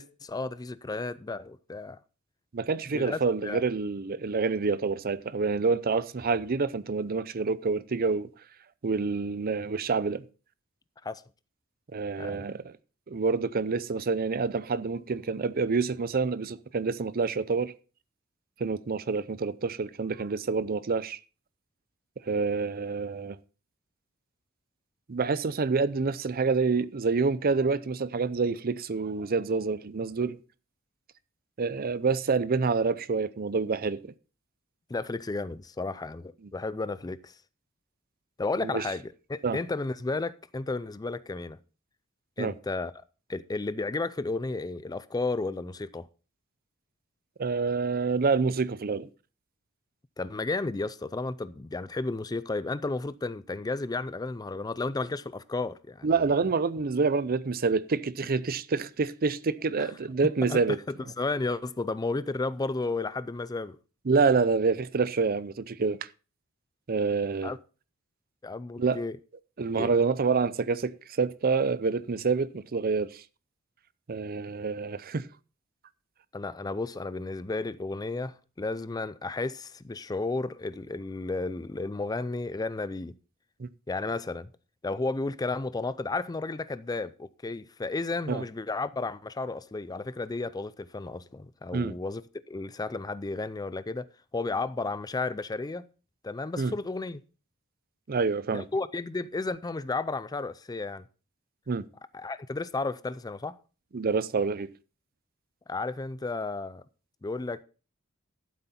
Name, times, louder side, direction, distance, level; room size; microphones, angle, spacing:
voice 1, 0.0-2.0 2.9-3.6 11.0-11.2 12.2-12.5 34.9-37.4 38.4-41.6 42.4-42.9 43.3-46.1 50.2-56.4 59.8-59.9 60.5-63.8 67.4-67.6 68.4-69.2 69.8-69.9 76.3-83.1 83.9-84.5 84.8-94.1 94.3-95.8 96.2-97.2 98.5-101.0 102.1-103.6 105.7-106.8 107.2-107.6, left 3 dB, 20° left, 0.4 m, -33 dB
voice 2, 2.5-8.3 8.8-10.2 11.9-12.7 13.1-17.7 18.6-21.2 22.3-23.4 25.1-30.4 31.6-34.0 38.6-38.8 39.4-39.6 42.4-42.5 47.4-49.1 56.0-60.8 64.1-66.0 66.9-67.5 68.8-69.0 69.6-70.9 71.2-73.2 74.1-75.3 83.6-83.7 88.3-88.4 91.7-91.9 96.6-96.7 98.1-98.7 101.7-101.8 103.9-104.7, right 4 dB, 45° right, 0.6 m, -27 dB
13.0 x 7.8 x 4.3 m
head